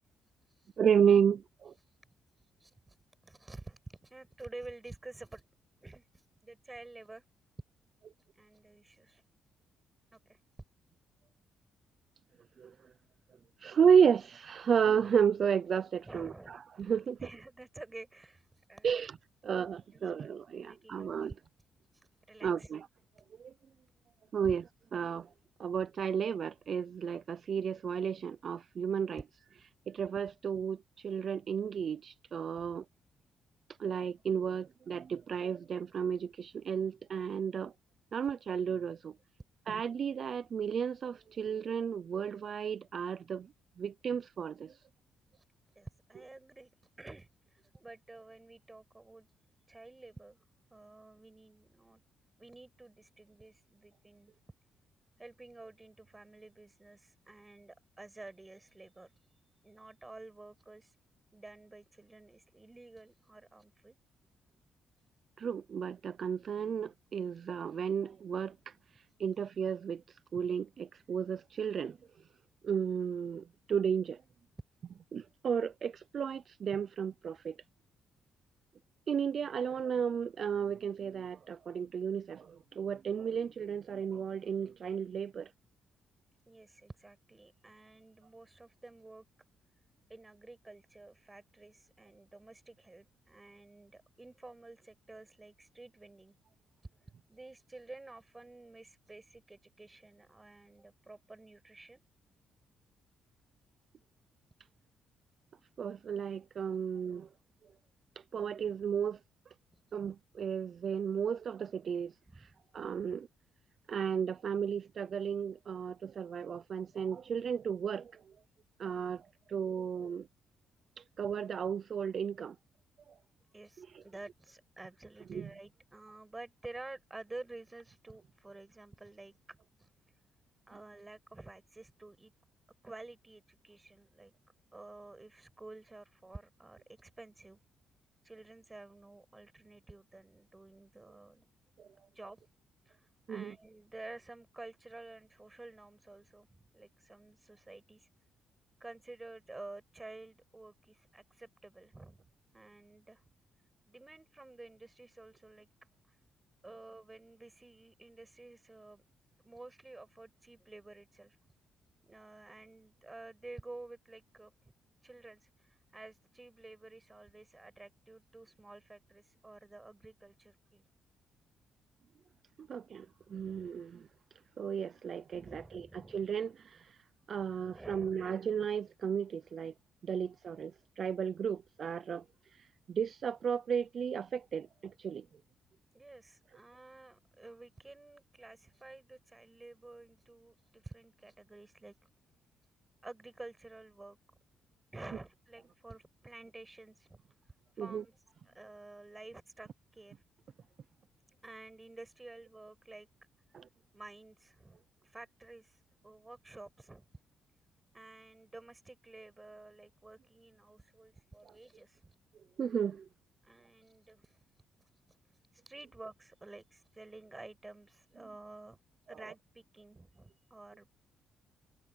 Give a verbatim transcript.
Good evening. Yeah, today we'll discuss about the child labor and the issues. Okay. Oh, yes. Uh, I'm so exhausted from. That's okay. Uh, Uh, just so, be yeah, little about. relaxed. Okay. Oh, yes. Uh, about child labor is like a serious violation of human rights. It refers to children engaged, uh, like in work that deprives them from education, health, and uh, normal childhood also. Sadly, that millions of children worldwide are the victims for this. Yes, I agree. But uh, when we talk about child labor, uh, we need not we need to distinguish between helping out into family business and hazardous labor. Not all workers done by children is illegal or harmful. True, but the concern is uh, when work interferes with schooling, exposes children mm, to danger, or exploits them from profit. In India alone, um, uh, we can say that according to UNICEF, over ten million children are involved in child labor. Yes, exactly. And most of them work in agriculture, factories, and domestic help, and informal sectors like street vending. These children often miss basic education and proper nutrition. Of course, like um, poverty is most um, is in most of the cities. Um, and the families struggling uh, to survive often send children to work uh, to cover the household income. Yes, that's absolutely right. Uh, but there are other reasons too. For example, like uh, lack of access to e- quality education. Like uh, if schools are far or expensive, children have no alternative than doing the job. Mhm. And there are some cultural and social norms also, like some societies considered uh, child work is acceptable, and demand from the industries also, like uh, when we see industries uh, mostly offer cheap labor itself, uh, and uh, they go with like uh, children's, as cheap labor is always attractive to small factories or the agriculture field. Okay. Mm. So yes, like exactly, uh, children uh, from marginalized communities like Dalits or else tribal groups are uh, disappropriately affected. Actually, Yes, uh, uh, we can classify the child labor into different categories like agricultural work, like for plantations, hmm farms, uh, livestock care, and industrial work like mines, factories, uh, workshops, and domestic labor like working in households for wages, hmm and street works like selling items, uh, rag picking, or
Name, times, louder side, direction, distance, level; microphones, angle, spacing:
voice 1, 0.8-1.7 12.6-12.7 13.6-17.2 18.8-19.1 19.4-21.3 22.4-22.8 23.4-23.5 24.3-24.6 24.9-25.3 25.6-29.2 29.9-32.8 33.8-37.7 38.1-39.1 39.7-43.5 43.8-44.8 65.4-68.7 69.2-72.0 72.6-74.2 75.1-77.5 79.1-85.5 105.8-107.3 108.3-109.2 109.9-112.5 112.7-113.3 113.9-118.2 118.8-119.2 119.5-120.3 121.2-122.6 125.3-125.5 141.8-141.9 143.3-143.5 172.6-174.1 174.6-175.9 176.1-177.0 177.3-179.7 180.0-180.7 181.0-182.2 182.5-185.2 197.8-198.0 203.5-203.7 212.6-213.1, right 7 dB, 55° right, 0.6 m, -33 dB
voice 2, 2.6-3.0 3.2-5.4 5.8-6.1 6.4-7.2 8.4-9.2 10.1-10.4 16.0-16.6 17.2-19.0 19.9-20.3 20.6-21.1 21.9-22.0 22.3-22.7 45.3-45.4 45.8-46.7 47.0-49.3 49.7-50.4 50.7-52.0 52.4-54.3 55.2-59.1 59.6-60.9 61.3-64.0 86.5-89.3 90.1-96.3 97.3-102.0 109.7-109.8 112.3-112.6 123.5-129.9 130.7-132.3 132.8-134.3 134.7-137.6 138.2-141.5 142.1-142.4 142.9-148.1 148.8-152.3 152.5-153.2 153.9-155.7 156.6-159.0 159.4-161.4 162.0-164.6 165.0-170.8 173.3-173.8 175.3-176.3 177.4-178.3 185.9-191.9 193.0-194.2 194.9-197.2 197.8-198.2 198.5-200.2 201.4-203.1 203.9-207.1 207.9-212.1 213.4-214.4 215.5-218.8 219.1-220.9, right 2 dB, 20° right, 7.3 m, -51 dB
cardioid pair, 90°, 0 cm